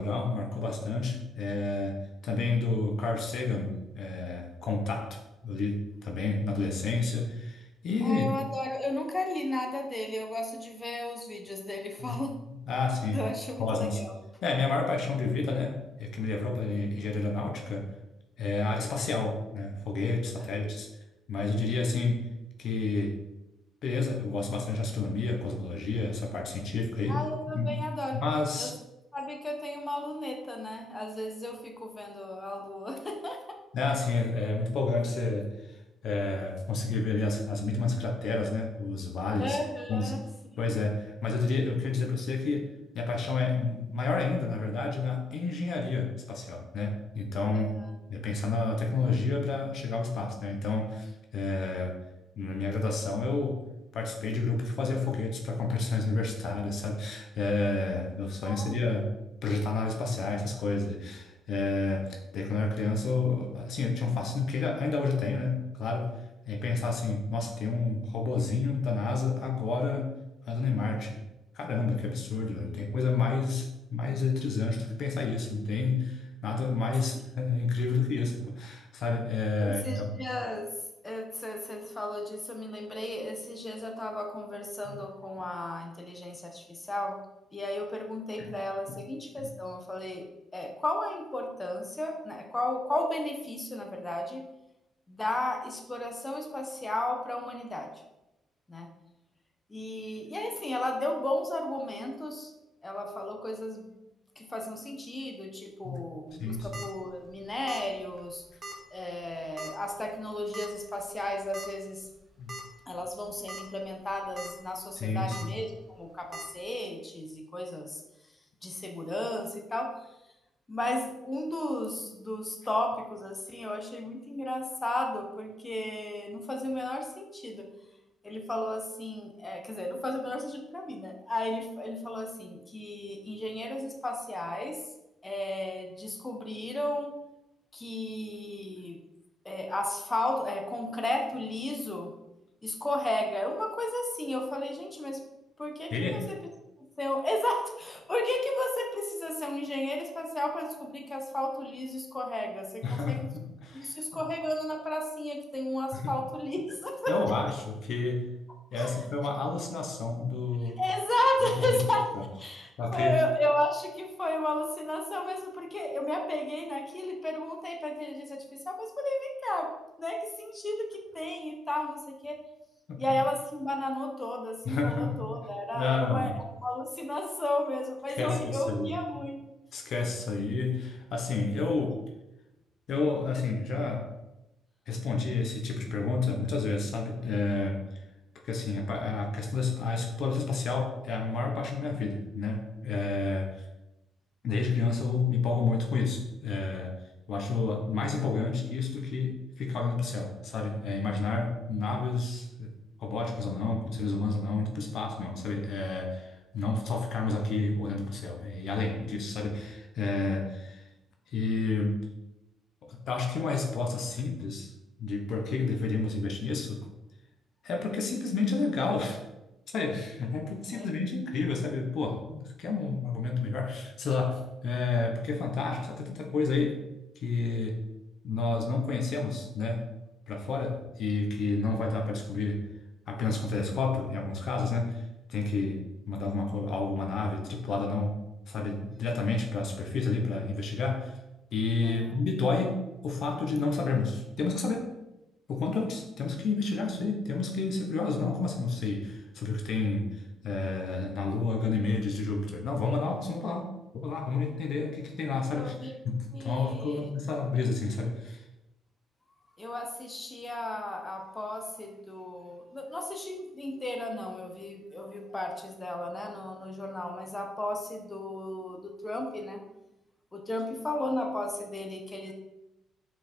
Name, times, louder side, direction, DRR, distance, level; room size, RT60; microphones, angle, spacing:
voice 1, 0.0-8.3 12.0-12.2 12.7-13.2 13.6-14.0 14.4-17.9 18.4-20.9 21.3-22.3 22.6-23.2 23.8-27.2 27.5-27.8 28.1-28.7 33.7-35.8 36.0-39.6 39.9-40.1 40.6-47.7 48.1-52.0 52.4-53.6 53.9-59.1 59.4-66.1 66.5-70.1 70.5-71.2 71.5-80.2 84.9-85.0 88.4-88.5 88.9-89.0 89.4-89.5 105.8-106.0 106.4-106.7 112.4-112.5 115.0-115.5 145.9-146.2 152.8-154.2 155.9-156.1 157.1-158.2 158.7-160.8 161.6-161.8 162.1-162.2 162.8-163.2 172.9-173.0 174.6-175.3 175.7-176.3 178.1-178.9 179.7-182.0 182.9-184.1 184.9-187.9 188.4-193.6 194.4-196.9 197.3-202.7 203.0-210.8 211.3-212.0 212.8-214.7 215.0-216.9 217.6-219.2 219.7-226.8 227.2-227.8 228.2-229.8 230.3-232.6 233.1-238.2 238.5-241.2 241.5-244.9 245.5-258.4, left 4 dB, 70° left, 2 dB, 1.1 m, -30 dB
voice 2, 8.0-12.3 13.1-14.1 20.4-20.5 27.1-28.2 28.6-28.7 29.1-33.6 39.4-40.2 47.6-47.9 58.4-58.7 72.6-72.9 79.6-80.7 81.0-87.2 87.5-94.5 95.1-97.9 98.7-98.9 99.7-102.5 102.8-103.9 104.4-108.4 108.9-112.1 112.9-115.7 116.0-118.0 118.6-119.9 120.7-127.7 128.2-134.8 135.2-137.2 137.7-139.0 139.4-142.1 142.6-145.2 145.6-146.4 147.0-153.3 153.7-157.2 158.7-159.0 160.8-162.1 162.4-169.7 170.0-172.4 173.0-179.4 181.7-181.8 220.7-220.9 241.8-242.2 255.5-255.9 256.3-257.1 259.6-269.6 270.3-272.3, left 1 dB, 20° left, 3 dB, 1.2 m, -34 dB
sound 1, 106.4-106.9 107.7-107.9 108.2-108.3 108.6-108.8 109.6-109.9 110.5-110.7 111.5-111.7 112.1-112.2 112.5-112.6 113.3-113.6 114.0-114.5 115.3-115.4 116.3-116.4, right 1 dB, 30° right, 1.5 m, -40 dB
5.9 x 5.0 x 4.5 m, 0.94 s
cardioid pair, 90°, 0 cm